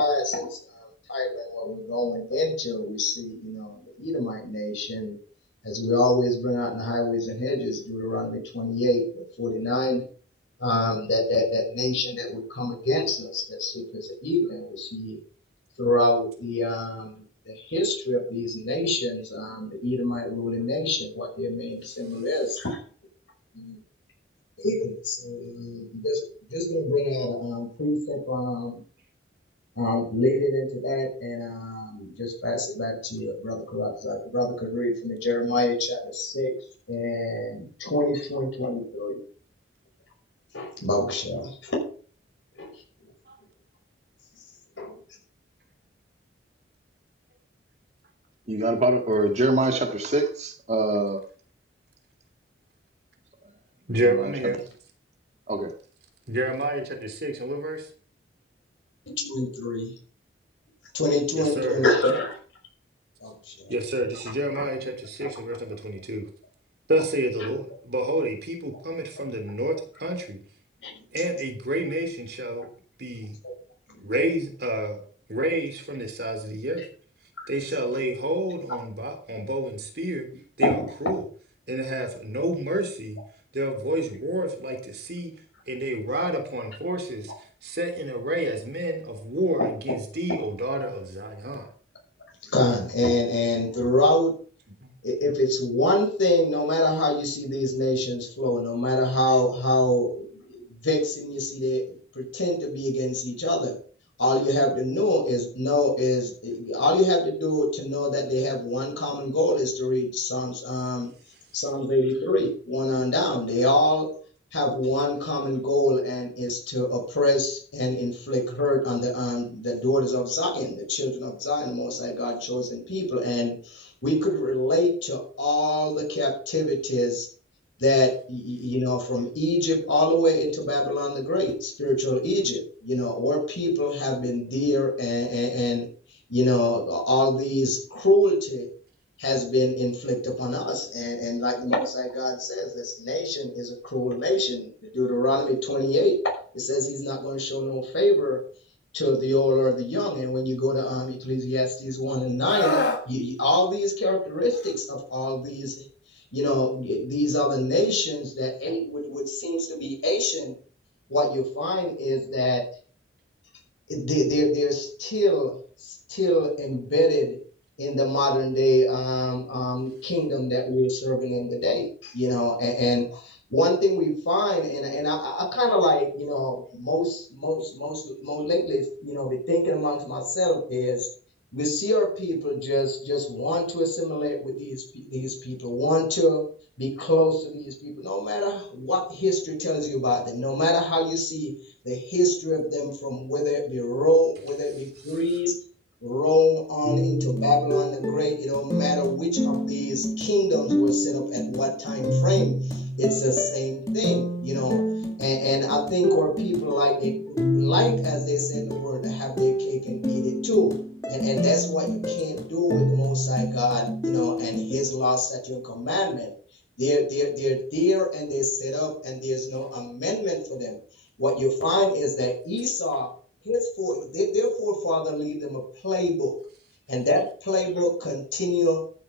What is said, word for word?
It's uh, titling what we're going into. We see, you know, the Edomite nation, as we always bring out in the highways and hedges, Deuteronomy twenty-eight, forty-nine, um, that, that, that nation that would come against us, that as an Edom. We see throughout the, um, the history of these nations, um, the Edomite ruling nation, what their main symbol is. Edom. So um, just, just going to bring out a um, precept um, um, leading into that, and um, just pass it back to you, Brother Karazak. Brother could read from the Jeremiah chapter six and twenty-two and twenty-three. Bokshah. You got about it, or Jeremiah chapter six? Uh, Jeremiah. Okay. Jeremiah chapter six and what verse? twenty-three. twenty-two yes, and twenty-three. Oh, yes, sir. This is Jeremiah chapter six and verse number twenty-two. Thus saith the Lord, behold, a people cometh from the north country, and a great nation shall be raised, uh, raised from the sides of the earth. They shall lay hold on bow, on bow and spear. They are cruel, and have no mercy. Their voice roars like the sea, and they ride upon horses, set in array as men of war against thee, O daughter of Zion. Uh, and, and throughout, if it's one thing, no matter how you see these nations flow, no matter how, how vexing you see they pretend to be against each other, all you have to know is know is all you have to do to know that they have one common goal is to read Psalms um Psalms eighty-three, one on down. They all have one common goal, and is to oppress and inflict hurt on the on the daughters of Zion, the children of Zion, the Most High God chosen people. And we could relate to all the captivities that, you know, from Egypt all the way into Babylon the Great, spiritual Egypt, you know, where people have been there, and, and, and you know, all these cruelty has been inflicted upon us. And, and like the Most High God says, this nation is a cruel nation. Deuteronomy twenty-eight, it says he's not going to show no favor to the old or the young. And when you go to um, Ecclesiastes one and nine, you, all these characteristics of all these, you know, these other nations that which seems to be Asian, what you find is that they, they're, they're still, still embedded in the modern day um, um, kingdom that we're serving in today, you know. And, and one thing we find, and, and I, I kind of like, you know, most, most, most, most lately, you know, be thinking amongst myself is, we see our people just just want to assimilate with these these people, want to be close to these people, no matter what history tells you about them, no matter how you see the history of them, from whether it be Rome, whether it be Greece, Rome on into Babylon the Great. It don't matter which of these kingdoms were set up at what time frame. It's the same thing, you know. And, and I think our people like it, like as they say in the word, to have their cake and eat it too. And, and that's what you can't do with the Most High God, you know, and His law, statute, and commandment. They're, they're, they're there and they're set up, and there's no amendment for them. What you find is that Esau, his for, their, their forefather leave them a playbook, and that playbook continue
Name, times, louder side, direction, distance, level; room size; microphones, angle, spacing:
voice 1, 0.0-5.2 5.6-10.0 10.6-15.2 15.8-17.2 17.5-22.8 23.5-23.8 24.6-26.2 26.5-28.8 29.8-36.5 36.9-39.2 40.5-41.8 42.6-42.7 44.8-44.9 59.2-59.9 60.9-62.4 63.2-63.7 64.5-64.7 70.8-70.9 92.5-94.4 95.0-103.7 104.2-111.1 111.5-114.1 114.5-127.2 127.8-135.8 136.3-138.7 139.2-146.2 146.5-148.4 148.9-155.7 156.3-160.5 161.1-162.6 163.9-165.6 165.8-167.4 167.8-181.1 181.5-186.4 186.8-191.5 191.8-195.5 196.0-204.8 205.2-210.7 211.1-216.3 216.8-220.8 221.2-223.1 223.4-226.3 226.9-228.8, left 1 dB, 90° left, 6.0 m, -25 dB
voice 2, 48.5-51.2 54.2-54.3 55.5-55.7, right 1 dB, 35° right, 2.0 m, -24 dB
voice 3, 53.9-54.6 56.3-57.9 61.3-61.8 63.7-66.2 66.9-70.4 71.1-72.7 73.0-73.4 74.0-75.0 75.3-76.8 77.5-80.3 80.6-81.2 81.7-83.2 83.5-85.3 85.7-87.3 87.6-91.7 94.8-94.9, right 1 dB, 55° right, 3.4 m, -29 dB
Screaming, 152.5-153.0 154.5-154.7, left 2 dB, 55° left, 1.5 m, -24 dB
Groove Music, 196.8-214.8, equal, 20° left, 2.5 m, -27 dB
14.5 x 8.1 x 5.9 m
head